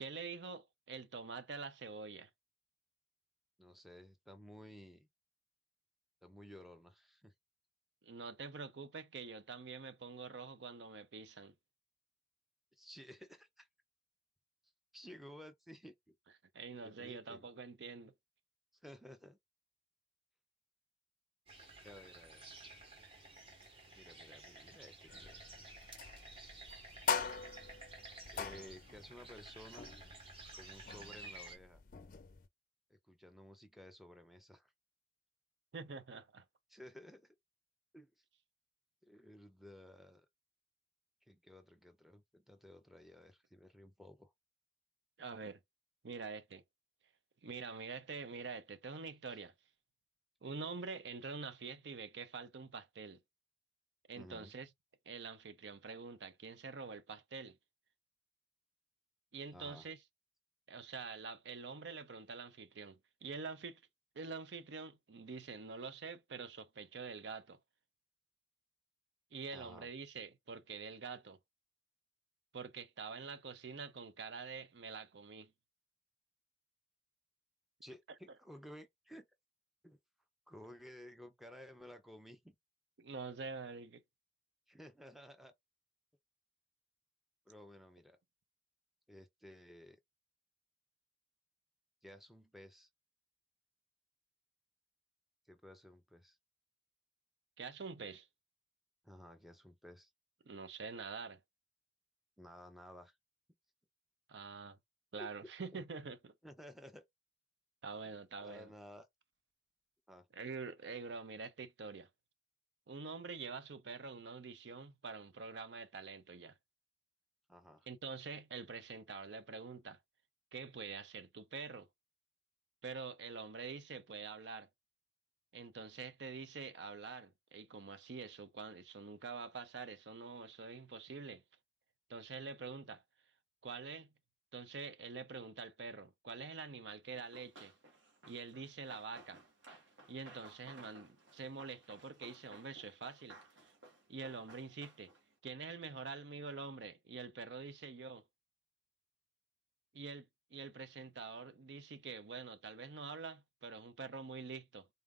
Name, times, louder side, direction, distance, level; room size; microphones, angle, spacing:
voice 1, 0.0-2.3 8.0-11.5 16.5-18.1 35.7-36.4 45.2-45.6 46.0-46.6 47.4-49.5 50.4-53.2 54.1-54.7 55.1-57.6 59.3-60.0 60.7-63.8 64.2-67.6 69.3-71.4 72.5-75.5 83.0-84.0 97.6-98.3 100.5-101.4 104.3-104.8 105.1-106.3 107.8-108.7 110.3-112.1 112.9-116.5 117.9-120.0 120.5-121.9 122.8-124.7 125.5-131.4 132.1-133.0 133.6-134.1 134.5-137.7 138.3-139.4 140.1-143.7 144.1-145.1 145.4-148.2 149.9-150.3 150.5-154.9, right 4 dB, 70° right, 0.5 m, -46 dB
voice 2, 3.6-5.1 6.2-7.3 12.7-13.7 14.9-16.2 16.8-17.5 18.8-19.4 21.8-22.4 24.0-25.7 28.3-29.9 30.6-31.8 32.9-34.7 36.7-37.3 37.9-38.1 39.0-40.3 41.3-44.3 49.3-49.4 54.2-54.5 59.5-59.9 69.5-69.9 77.8-79.3 79.8-80.0 80.5-82.6 84.7-85.5 87.5-88.2 89.1-90.0 92.0-92.9 95.5-96.4 99.0-100.1 102.4-103.2 105.2-105.3 105.7-105.8 106.4-107.1 108.4-109.1 110.1-110.3 117.5-117.9, left 1 dB, ahead, 0.5 m, -55 dB
sound 1, 21.5-31.6, right 2 dB, 30° right, 1.1 m, -53 dB
sound 2, 25.1-32.5, left 6 dB, 45° left, 0.4 m, -43 dB
Run, 137.1-145.3, right 2 dB, 90° right, 1.6 m, -59 dB
4.0 x 2.4 x 3.6 m
head